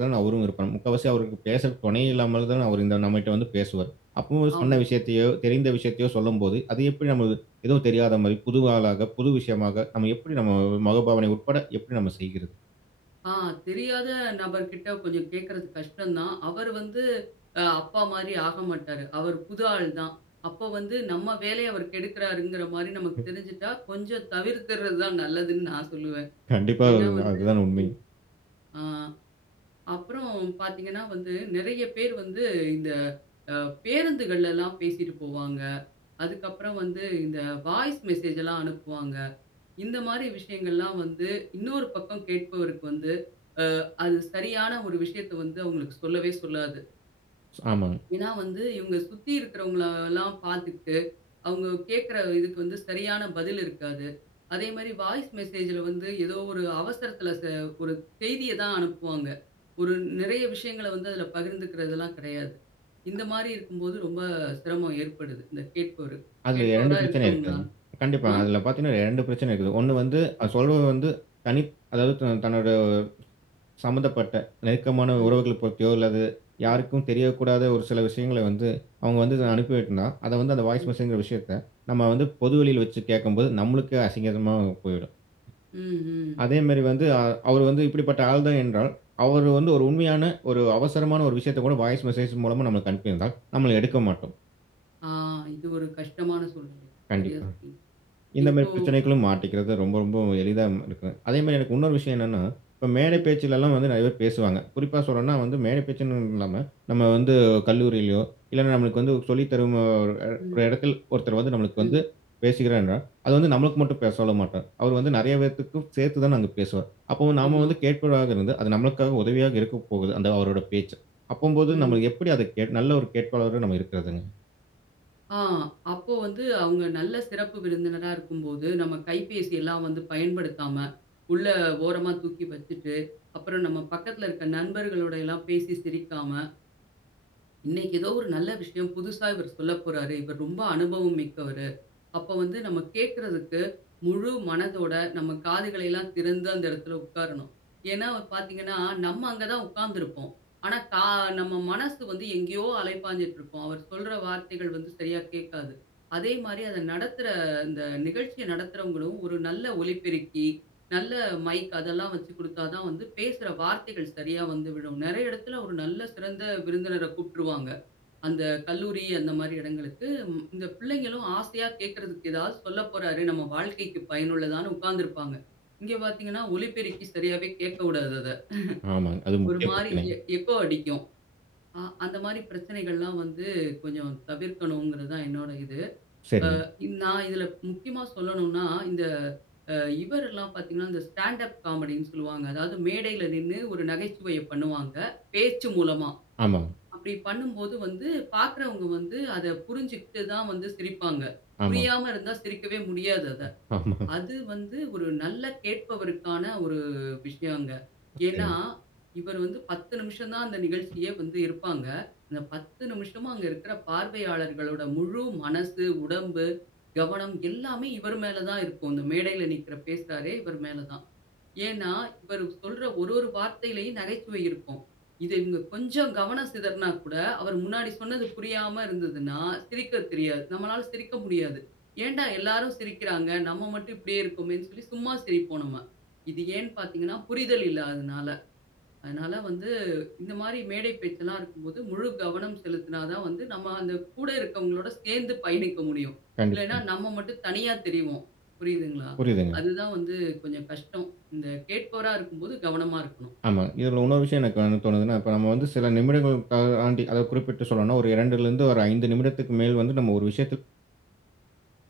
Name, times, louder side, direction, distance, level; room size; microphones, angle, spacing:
voice 1, 0.0-7.4 7.6-12.5 23.2-23.3 26.5-27.9 47.6-48.0 66.4-67.6 68.0-71.2 71.4-73.1 73.8-81.6 81.9-85.1 86.4-94.3 97.1-97.5 98.3-102.5 102.8-112.1 112.4-120.8 121.3-124.2 178.8-180.1 186.3-186.6 196.4-196.7 201.6-201.9 203.7-204.1 208.3-208.5 246.4-246.8 249.2-249.6 253.4-260.6, right 4 dB, 40° right, 0.4 m, -23 dB
voice 2, 13.2-17.2 17.5-20.1 20.4-26.3 26.8-27.5 27.8-27.9 28.7-29.1 29.9-33.1 33.5-35.8 36.2-39.3 39.8-43.2 43.6-46.8 48.1-51.1 51.4-54.1 54.5-59.3 59.8-62.5 63.1-66.2 66.5-67.6 68.3-68.5 70.4-70.5 75.2-75.3 76.6-76.7 79.4-79.5 80.8-80.9 85.7-86.4 95.0-96.9 97.2-97.7 98.4-98.9 103.1-103.3 110.4-110.6 111.8-112.0 117.4-117.7 121.7-122.0 125.3-130.9 131.3-133.0 133.5-136.5 137.6-141.7 142.1-143.7 144.0-147.4 147.8-150.3 150.6-155.7 156.1-160.5 160.9-167.8 168.2-175.4 175.8-178.8 179.4-181.0 181.7-185.9 186.4-189.3 189.7-196.1 197.0-201.3 201.7-203.5 204.1-207.8 208.2-208.7 209.1-212.0 212.3-216.5 217.0-221.0 221.6-224.8 225.2-231.6 232.0-235.8 236.3-238.4 239.0-246.1 246.5-248.2 248.6-249.2 249.5-253.3, right 2 dB, 80° right, 1.9 m, -30 dB
6.8 x 5.0 x 4.6 m
head